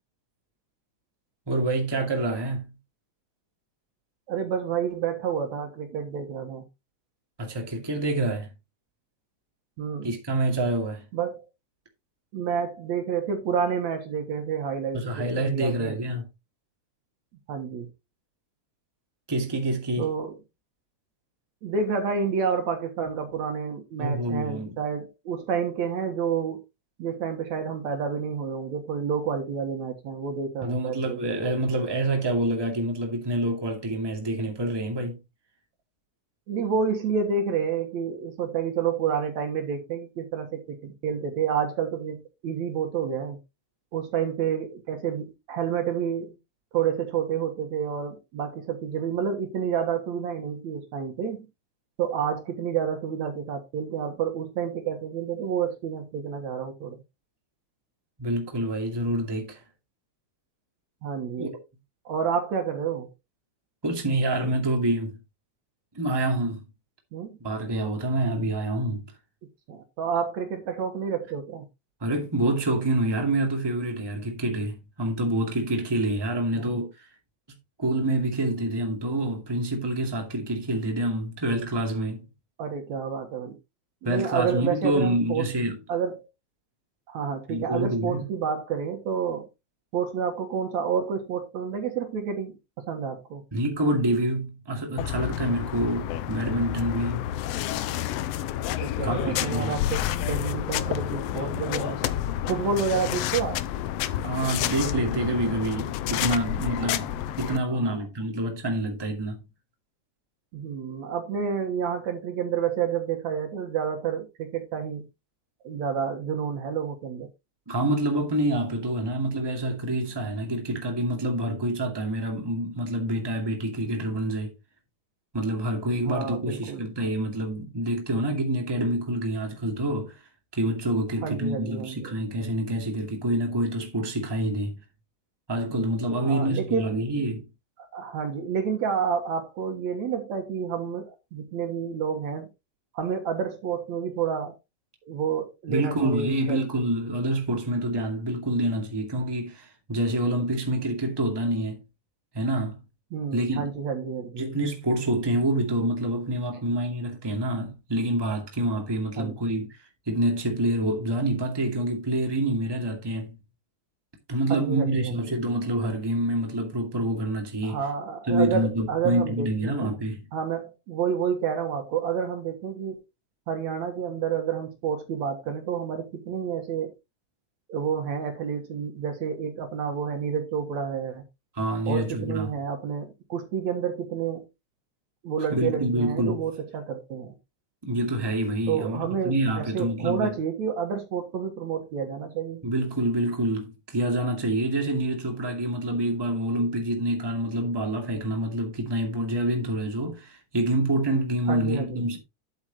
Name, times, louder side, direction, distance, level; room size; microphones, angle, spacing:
voice 1, 1.5-2.7 7.4-8.5 10.0-11.0 14.9-16.2 19.3-20.1 24.0-24.8 30.6-35.2 58.2-59.6 61.4-61.5 63.8-65.2 65.9-66.6 67.4-69.1 72.0-76.9 77.8-82.3 84.0-85.8 87.5-88.2 93.5-97.2 99.0-99.8 104.2-109.4 117.7-124.5 125.3-130.2 130.5-134.8 135.5-137.4 145.7-151.8 152.3-152.8 153.3-153.7 154.4-159.7 160.1-163.4 164.3-167.8 168.3-170.2 181.6-182.5 185.5-186.4 187.8-190.4 192.6-202.2, right 1 dB, 10° right, 2.0 m, -27 dB
voice 2, 4.3-6.6 9.8-10.1 11.1-11.4 12.3-16.0 17.5-17.9 20.0-20.4 21.6-26.6 27.0-31.2 36.5-43.4 43.9-46.3 46.7-51.5 52.0-57.0 61.0-61.5 62.1-63.1 67.1-67.4 69.7-71.7 76.6-76.8 82.6-83.6 84.0-85.5 85.9-86.3 87.1-89.5 89.9-93.4 98.8-102.1 102.5-103.6 107.7-108.0 110.5-115.1 115.6-117.3 126.0-126.8 131.2-132.2 136.2-137.0 137.8-142.5 142.9-144.6 145.1-146.6 153.1-154.4 159.2-159.3 164.5-165.4 167.6-169.9 170.3-173.0 173.5-176.9 177.7-181.2 181.9-184.5 185.2-187.3 188.7-192.6 201.5-202.0, right 7 dB, 65° right, 2.7 m, -29 dB
sound 1, 95.0-107.6, left 12 dB, 85° left, 1.4 m, -29 dB
9.7 x 8.2 x 3.1 m
omnidirectional pair, 3.5 m